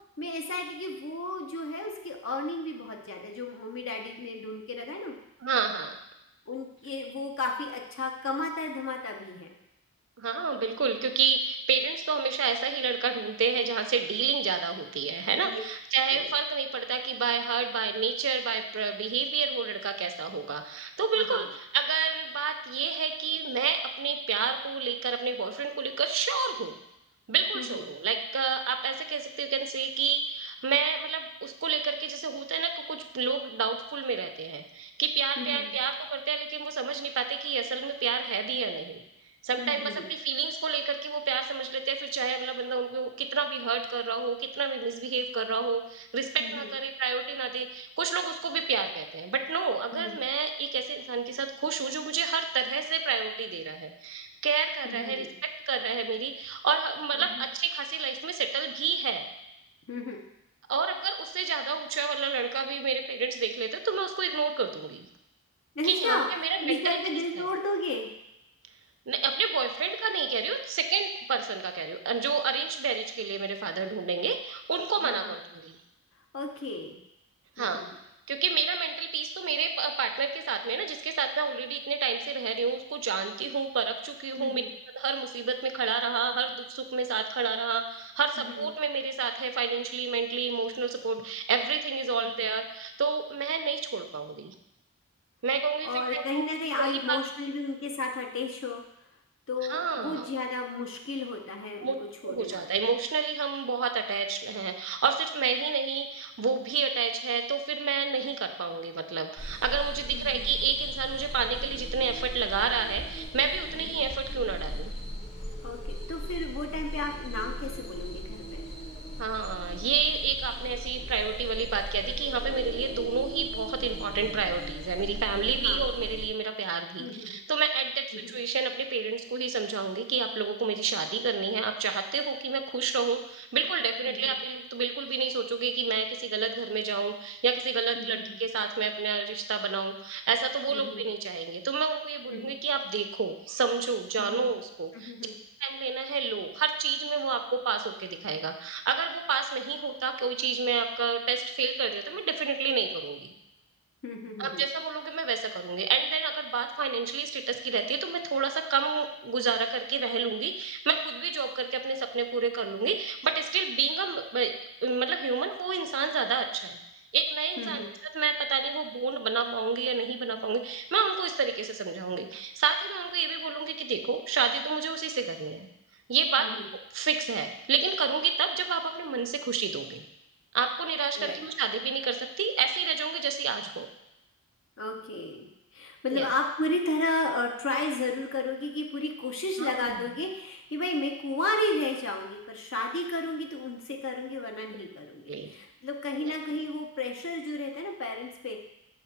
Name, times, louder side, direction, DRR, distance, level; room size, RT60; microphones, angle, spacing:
voice 1, 0.2-5.1 6.5-9.6 15.4-15.6 16.1-16.3 21.1-21.4 27.5-27.8 35.4-35.7 39.6-40.1 46.4-46.7 49.9-50.2 54.8-55.3 57.1-57.5 59.9-60.2 65.7-66.3 66.6-68.1 75.0-75.3 76.3-77.0 77.6-77.9 84.4-84.7 88.4-88.7 92.2-92.3 95.8-98.8 99.5-102.7 110.1-110.5 113.7-114.0 115.6-118.7 125.6-125.9 127.0-127.4 128.1-128.4 134.1-134.3 137.9-138.4 140.7-141.0 142.3-142.5 144.2-144.4 144.9-145.4 154.0-154.6 167.6-167.9 176.4-176.7 181.2-181.4 184.8-198.6, left 2 dB, 70° left, 2 dB, 0.7 m, -33 dB
voice 2, 5.4-6.0 10.2-26.8 27.3-39.0 39.4-59.2 60.7-65.1 65.8-67.0 67.4-67.5 69.1-75.8 77.6-77.8 78.3-84.6 84.9-94.5 95.4-97.2 99.7-100.3 101.8-102.0 102.2-114.9 119.2-145.1 145.6-153.3 154.4-164.5 164.8-166.8 167.1-175.7 176.1-180.0 180.5-183.9 186.1-186.3 189.6-190.0 195.3-195.5 196.2-196.3, right 5 dB, 70° right, 7 dB, 0.5 m, -29 dB
sound 1, 109.4-126.3, equal, 30° left, 0.7 m, -38 dB
5.8 x 3.3 x 5.8 m, 0.86 s
head